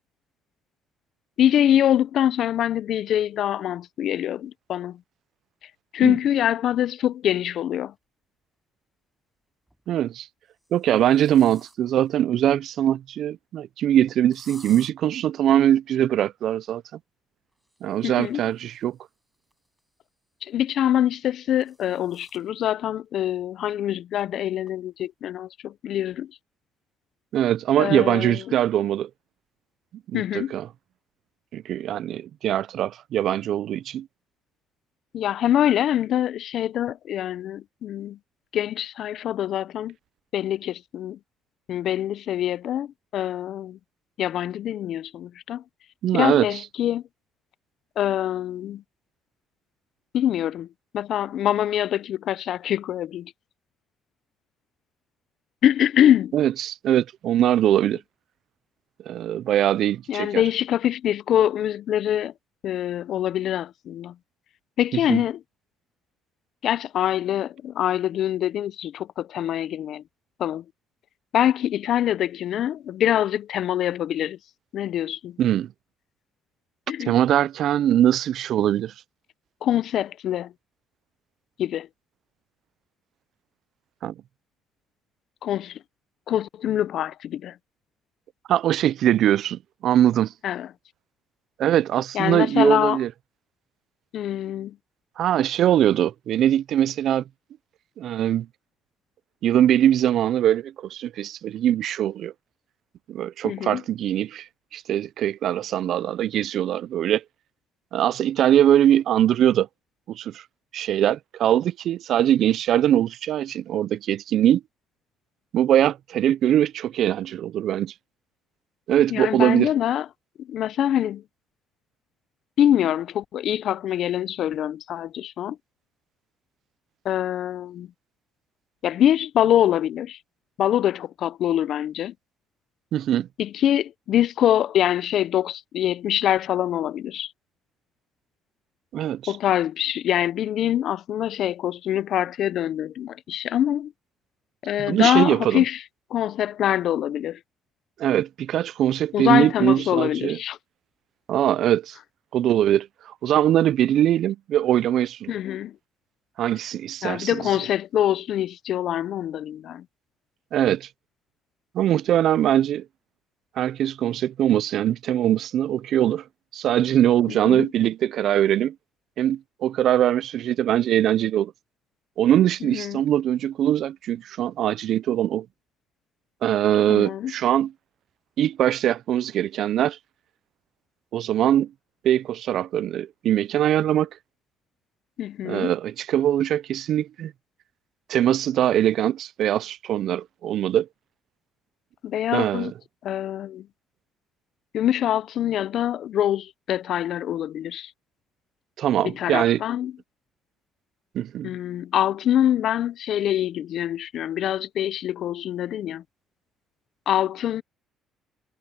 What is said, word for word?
D J iyi olduktan sonra bence D J daha mantıklı geliyor bana. Hı. Çünkü yelpazesi çok geniş oluyor. Evet. Yok ya bence de mantıklı. Zaten özel bir sanatçı kimi getirebilirsin ki? Müzik konusunda tamamen bize bıraktılar zaten. Yani Hı özel bir hı. tercih yok. Bir Çağman listesi e, oluştururuz. Zaten e, hangi müziklerde eğlenebileceklerini az çok biliyoruz. Evet ama yabancı E, müzikler de olmalı hı hı. mutlaka. Çünkü yani diğer taraf yabancı olduğu için. Ya hem öyle hem de şeyde yani hmm, genç sayfa da zaten belli kesim, belli seviyede e, yabancı dinliyor sonuçta. Ha, Biraz evet. eski e, bilmiyorum. Mesela Mamma Mia'daki birkaç şarkıyı koyabilirim. Evet. Evet. Onlar da olabilir. Ee, bayağı da ilgi Yani çeker. değişik hafif disco müzikleri e, olabilir aslında. Peki yani gerçi aile aile düğün dediğimiz için çok da temaya girmeyelim. Tamam. Belki İtalya'dakini birazcık temalı yapabiliriz. Ne diyorsun? Hmm. Tema derken nasıl bir şey olabilir? Konseptli gibi. Ha, Kons kostümlü parti gibi. ha, o şekilde diyorsun. Anladım. Evet. Evet Yani aslında iyi mesela olabilir. hmm, Ha şey oluyordu. Venedik'te mesela e, yılın belli bir zamanı böyle bir kostüm festivali gibi bir şey oluyor. Böyle hı çok hı, farklı giyinip işte kayıklarla sandallarla geziyorlar böyle. Yani aslında İtalya böyle bir andırıyordu bu tür şeyler. Kaldı ki sadece gençlerden oluşacağı için oradaki etkinliğin bu bayağı talep görür ve çok eğlenceli olur bence. Evet bu yani bence olabilir. de mesela hani bilmiyorum çok ilk aklıma geleni söylüyorum sadece şu an. Ee, ya bir balo olabilir. Balo da çok tatlı olur bence. Hı hı. İki disco yani şey doksan yetmişler falan olabilir. O Evet. tarz bir şey. Yani bildiğin aslında şey kostümlü partiye döndürdüm o işi ama e, Bunu şey daha hafif yapalım. konseptler de olabilir. Evet birkaç konsept Uzay belirleyip bunu teması sadece... olabilir. Aa evet o da olabilir. O zaman bunları belirleyelim ve oylamaya Hı sunalım. hı. Hangisini Yani bir de istersiniz diye. konseptli olsun istiyorlar mı onu da bilmiyorum. Evet. Ama muhtemelen bence herkes konseptli olması yani bir tema olmasına okey olur. Sadece ne Hı hı. olacağını birlikte karar verelim. Hem o karar verme süreci de bence eğlenceli olur. Onun Hı dışında hı. İstanbul'a dönecek olursak çünkü şu an aciliyeti olan o. Ee, Tamam. şu an ilk başta yapmamız gerekenler o zaman Beykoz taraflarında bir mekan ayarlamak. Hı Ee, hı. açık hava olacak kesinlikle. Teması daha elegant, beyaz tonlar olmalı. Beyaz, Ee, e, gümüş altın ya da rose detaylar olabilir bir tamam. Yani taraftan. hı hı, Hmm, altının ben şeyle iyi gideceğini düşünüyorum. Birazcık da yeşillik olsun dedin ya. Altın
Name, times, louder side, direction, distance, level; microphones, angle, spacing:
voice 1, 1.4-5.0 5.9-7.9 18.0-18.4 20.4-26.3 27.8-28.5 30.1-30.5 35.1-38.2 38.5-39.9 40.3-41.2 41.7-43.8 44.2-45.6 46.1-47.0 48.0-48.8 50.1-50.7 50.9-53.3 55.6-56.3 60.1-62.3 62.6-64.2 64.8-65.4 66.6-70.0 70.4-70.6 71.3-74.4 74.7-75.4 76.9-77.2 79.6-80.5 81.6-81.9 85.4-85.8 86.3-87.6 90.4-90.7 92.1-93.0 94.1-94.8 103.4-103.8 119.1-120.1 120.4-121.2 122.6-125.6 127.0-127.9 128.8-130.2 130.6-132.1 133.4-137.3 139.3-143.9 144.6-145.8 146.1-147.4 149.1-150.6 155.3-155.8 157.0-159.9 167.3-167.7 172.6-173.0 176.9-177.3 185.2-185.7 192.0-192.7 193.0-193.7 194.7-197.9 199.0-199.9 201.4-206.0 207.1-207.6, left 11 dB, 65° left, 0.5 m, -24 dB
sound 1, 7.9-8.0 9.5-9.9 10.5-12.1 14.3-14.9 17.5-20.1 21.2-22.5 23.0-23.1 23.4-23.5 24.2-24.3 24.7-25.1, equal, 5° right, 7.4 m, -54 dB
voice 2, 9.9-10.3 10.7-16.8 17.8-19.0 27.3-29.1 30.1-30.7 31.5-34.1 46.0-46.5 56.3-58.0 59.1-60.4 65.1-65.2 75.4-75.7 77.1-78.9 84.0-84.1 88.5-90.3 91.6-93.1 95.2-97.2 98.0-98.5 99.4-102.3 103.1-107.2 107.9-109.7 110.1-110.4 110.7-114.6 115.5-117.9 118.9-119.7 132.9-133.3 138.9-139.3 144.8-145.6 148.0-150.4 151.3-152.0 152.3-155.3 156.4-157.4 160.5-160.9 161.7-162.8 163.6-166.2 166.5-168.8 169.2-171.5 172.2-175.5 176.4-177.7 178.4-180.0 181.1-181.7 182.0-184.1 185.4-187.3 188.1-190.9 192.3-192.7 198.8-199.6 201.1-201.5, right 11 dB, 65° right, 0.4 m, -22 dB
cardioid pair, 100°, 0 cm